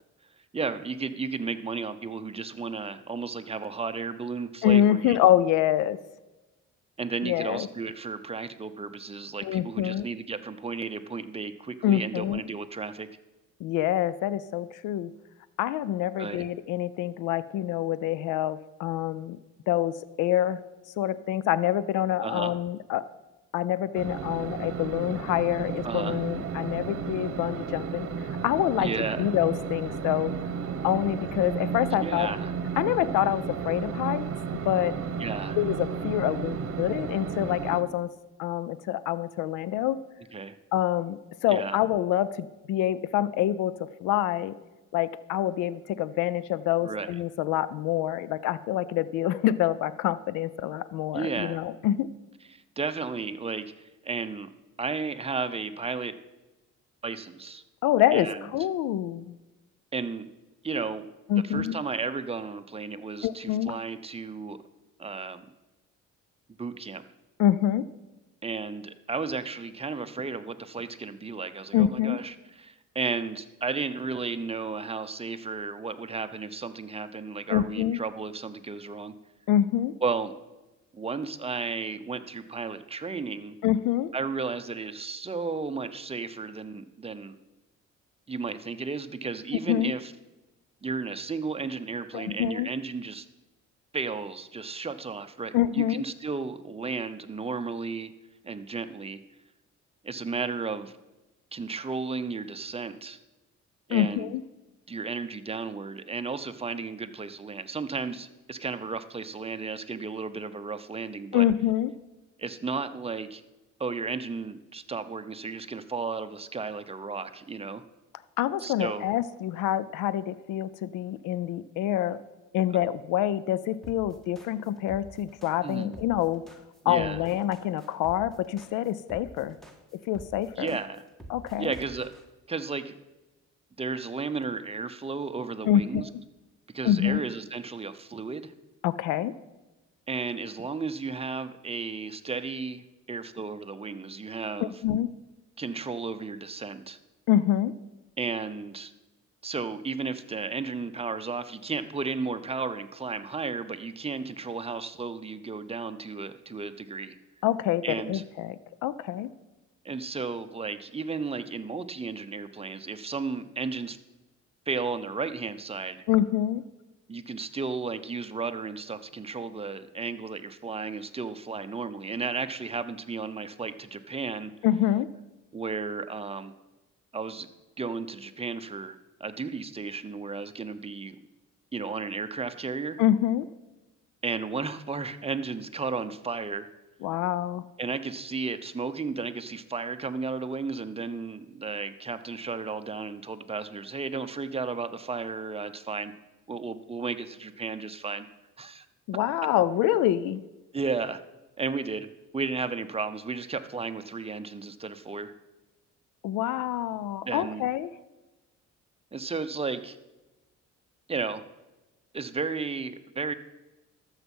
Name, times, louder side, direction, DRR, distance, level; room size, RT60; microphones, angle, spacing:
voice 1, 0.5-5.2 7.0-13.1 16.2-16.4 22.2-22.5 25.8-26.2 28.8-29.2 32.0-32.5 35.2-35.6 40.3-40.6 41.5-41.8 46.8-47.1 51.1-51.6 52.5-54.5 54.8-56.1 57.0-57.6 58.1-58.4 59.9-60.3 60.6-61.1 61.3-64.6 65.0-65.5 66.5-67.0 68.4-79.1 80.0-80.3 80.9-83.6 84.1-87.3 88.3-90.1 90.8-93.3 93.9-98.1 98.4-99.2 100.0-100.9 101.5-103.2 103.9-104.3 104.9-111.5 112.4-113.4 113.8-117.8 118.6-119.1 125.6-126.0 126.8-127.2 130.6-131.0 131.6-132.1 132.5-132.9 133.8-136.1 136.7-138.5 140.1-144.7 145.6-147.0 148.2-148.9 149.4-157.2 157.8-158.2 159.8-164.0 164.7-166.0 167.1-174.5 175.5-176.5 177.1-177.5 177.8-181.2 181.7-183.0 184.2-186.7 187.8-196.1 196.5-198.3 198.6-198.9 200.7-201.2 201.6-202.1 202.3-205.3 207.3-207.6 209.1-210.0 211.1-211.4 212.1-213.3, right 4 dB, 20° right, 10 dB, 0.8 m, -33 dB
voice 2, 4.6-6.0 7.2-7.7 9.4-10.0 11.8-12.4 13.6-15.1 15.6-19.4 19.7-20.6 21.0-23.0 23.5-28.1 28.4-30.3 30.8-32.3 32.8-34.3 34.6-34.9 35.6-38.1 38.4-40.0 40.7-44.6 44.9-52.1 57.8-59.3 61.3-61.8 63.2-63.7 67.4-67.9 71.7-72.2 77.5-78.0 79.5-79.9 83.6-84.1 89.7-89.9 92.1-92.7 95.5-96.0 103.9-104.4 111.3-111.9 118.4-122.2 122.5-126.4 126.9-129.6 129.9-130.7 131.3-131.7 135.6-136.1 136.8-137.2 138.8-139.3 144.6-145.1 147.3-147.7 157.4-159.3 166.1-166.6 174.6-175.1 183.0-183.5 187.0-187.6 199.1-200.4 206.2-207.9, left 12 dB, 90° left, 17 dB, 0.5 m, -26 dB
sound 1, 23.9-37.8, right 6 dB, 45° right, 1.1 m, -33 dB
sound 2, 123.8-132.2, right 1 dB, ahead, 1.6 m, -47 dB
12.5 x 7.2 x 5.5 m, 1.1 s
cardioid pair, 90°, 30 cm